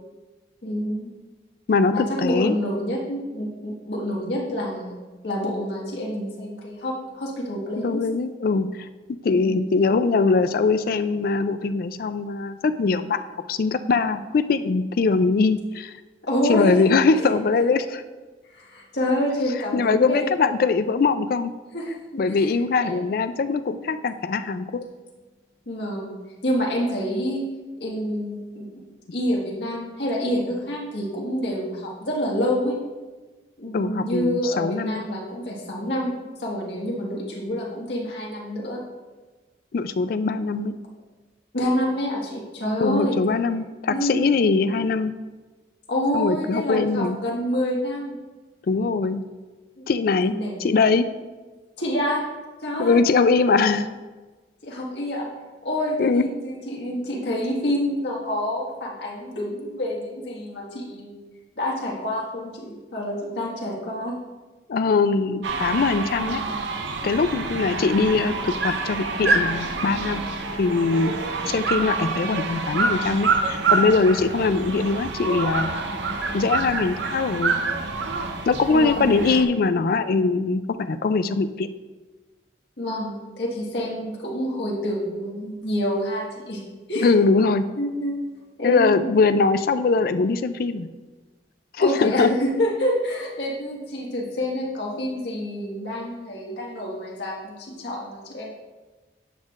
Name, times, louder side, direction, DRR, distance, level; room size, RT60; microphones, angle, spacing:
voice 1, 0.6-1.1 1.9-5.0 5.2-8.0 9.3-9.6 16.2-16.8 17.2-17.3 18.5-20.4 21.7-22.5 22.8-22.9 25.7-26.1 26.4-27.4 27.8-28.7 29.1-32.8 33.6-38.8 40.5-40.7 41.5-43.2 43.9-44.2 45.9-48.2 49.8-49.9 50.2-50.7 51.8-52.2 52.6-53.0 54.6-55.3 55.6-61.2 61.6-64.1 78.7-79.1 82.8-87.1 87.8-88.2 88.6-89.1 91.8-98.5, equal, 75° left, -3 dB, 1.6 m, -27 dB
voice 2, 1.7-2.5 7.8-8.7 9.2-13.2 13.5-15.9 16.5-18.0 19.7-21.5 22.2-24.9 33.7-35.0 39.7-40.7 42.8-45.1 46.1-47.2 48.7-49.2 49.9-50.3 50.6-51.1 52.8-53.9 56.0-56.3 64.7-66.4 67.0-70.3 70.6-71.2 71.5-75.7 76.3-77.5 78.5-81.7 87.0-87.7 88.6-90.9 91.8-92.3, left 4 dB, 55° left, 11 dB, 0.3 m, -21 dB
sound 1, 65.4-79.4, right 4 dB, 90° right, 0.7 m, -27 dB
10.5 x 6.3 x 2.5 m, 1.3 s
head